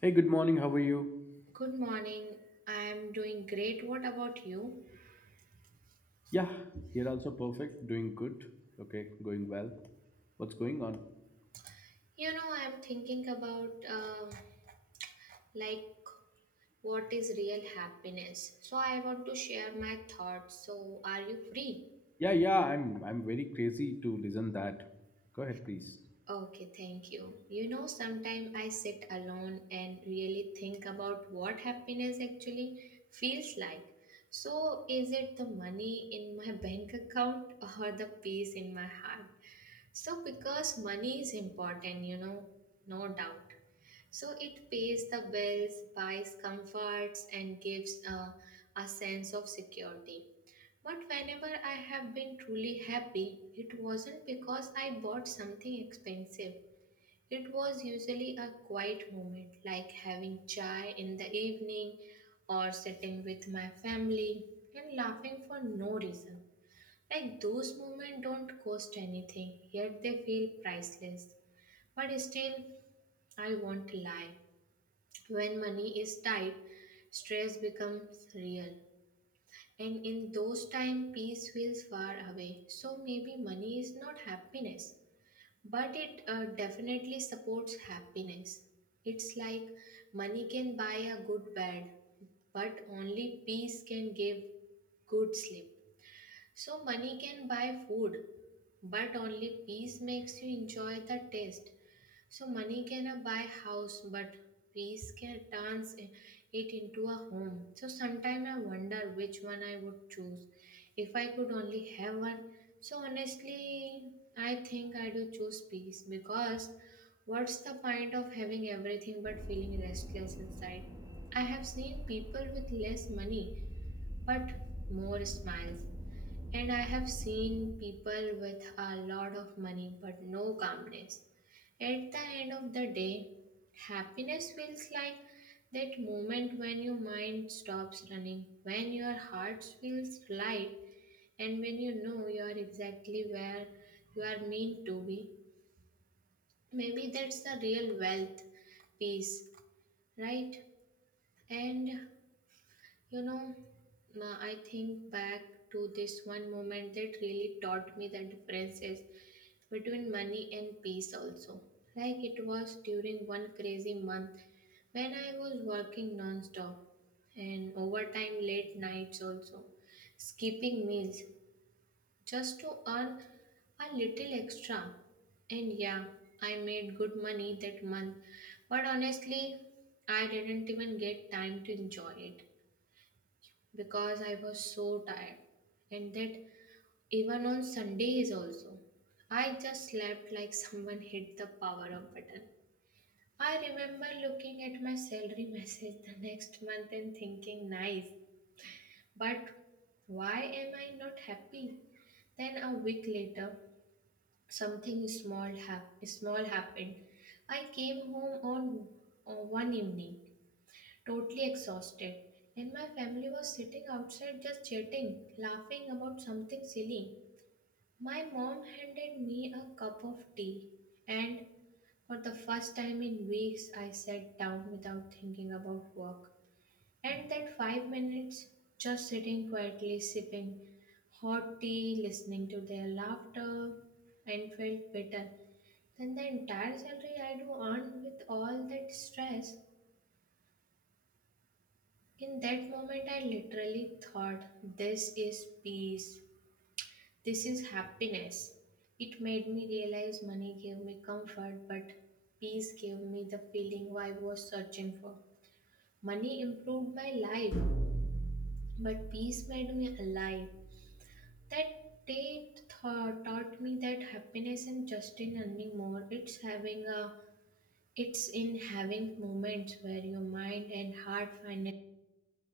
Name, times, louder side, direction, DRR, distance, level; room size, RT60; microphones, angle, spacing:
voice 1, 0.0-1.1 6.3-6.6 6.9-8.4 8.8-9.7 10.4-11.0 22.2-24.8 25.4-26.0, left 1 dB, 10° left, 11 dB, 0.6 m, -33 dB
voice 2, 1.5-2.4 2.7-5.3 6.3-6.4 11.5-16.2 16.8-21.8 26.3-33.8 34.1-42.5 42.9-50.2 50.5-56.6 57.3-64.4 64.7-66.4 66.7-71.2 71.7-72.7 73.4-74.4 75.2-78.8 79.5-84.9 85.4-88.6 89.0-91.9 92.5-94.4 95.1-95.7 96.0-98.2 98.8-101.6 101.9-104.3 104.7-112.4 112.8-114.1 114.4-120.8 121.3-123.5 124.2-124.6 124.9-125.8 126.5-131.2 131.5-133.2 133.7-140.7 141.1-145.3 146.7-148.3 148.5-149.4 150.2-150.6 151.5-152.1 152.8-153.6 154.1-155.4 155.7-161.6 161.9-164.5 164.7-166.8 167.3-171.2 172.3-173.3 173.8-174.9 175.5-176.1 176.4-179.6 180.1-182.3 183.0-183.1 183.7-185.4 185.9-186.8 187.1-188.8 189.3-192.5 193.4-198.0 198.6-199.5 200.1-203.6 204.5-208.9 209.3-210.2 210.7-212.2 212.6-217.1 218.0-220.6 221.1-221.4 222.1-226.2 227.0-228.5 228.8-230.6 231.1-233.8 234.3-235.3 236.0-239.5 242.2-246.2 246.8-248.5 249.0-251.8 252.4-255.2 256.0-257.6 258.8-260.5 260.7-261.7 262.1-262.4 262.7-267.1 268.0-271.7, right 2 dB, 40° right, 10 dB, 0.7 m, -39 dB
sound 1, 119.2-127.7, equal, 15° right, 1.3 m, -42 dB
sound 2, 257.5-261.4, right 2 dB, 55° left, 2.4 m, -38 dB
11.5 x 10.5 x 3.1 m, 0.99 s
head